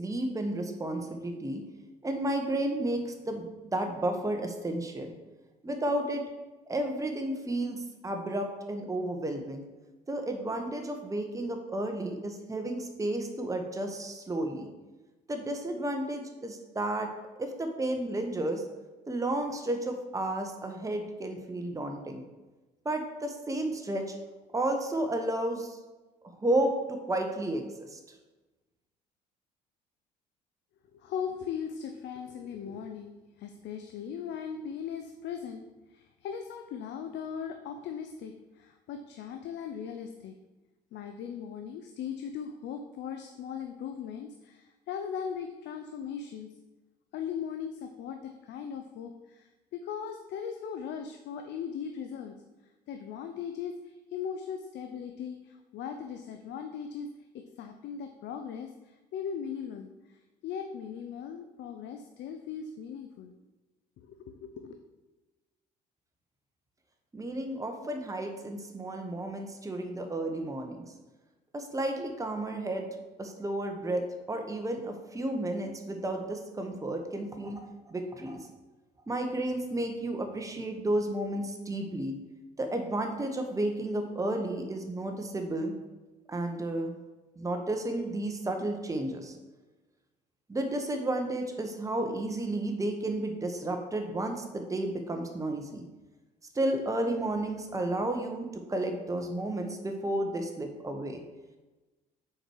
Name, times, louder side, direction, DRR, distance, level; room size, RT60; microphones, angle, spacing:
voice 1, 0.0-1.6 2.0-5.1 5.6-6.2 6.6-9.6 10.1-14.7 15.3-17.1 17.4-18.6 19.1-22.2 22.8-24.2 24.5-25.8 26.2-28.0 67.1-70.8 71.5-72.9 73.2-78.5 79.1-82.2 82.6-85.7 86.3-86.9 87.4-89.4 90.5-95.8 96.5-101.2, right 1 dB, 15° right, 4 dB, 1.1 m, -32 dB
voice 2, 30.9-35.6 35.9-40.3 40.9-46.5 47.1-52.3 52.9-57.1 57.3-63.3 64.0-64.8, left 7 dB, 60° left, 6 dB, 0.6 m, -39 dB
6.3 x 4.6 x 4.7 m, 1.2 s
hypercardioid pair, 55°, 21 cm